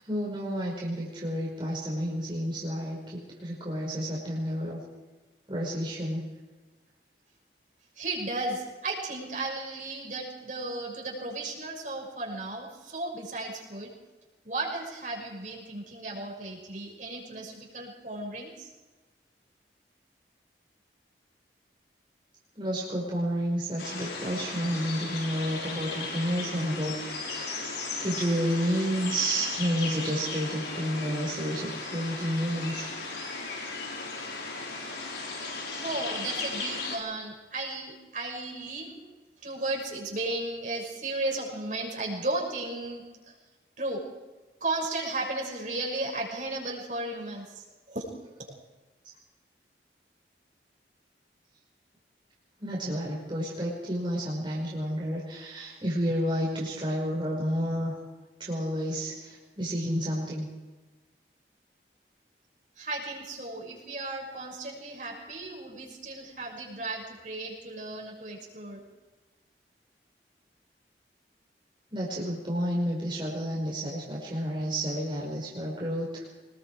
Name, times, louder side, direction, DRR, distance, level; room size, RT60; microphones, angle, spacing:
voice 1, 0.0-4.8 5.5-6.2 22.6-26.9 27.2-27.4 28.0-32.9 52.6-58.0 58.4-60.5 71.9-76.2, equal, 30° right, -4 dB, 5.3 m, -30 dB
voice 2, 8.0-13.9 14.4-18.7 35.7-39.1 39.4-43.0 43.8-44.0 44.6-48.0 62.8-68.8, right 2 dB, 45° right, -1 dB, 6.3 m, -35 dB
sound 1, 23.8-37.0, left 3 dB, 90° left, 6.4 m, -36 dB
25.5 x 21.5 x 4.9 m, 1.2 s
head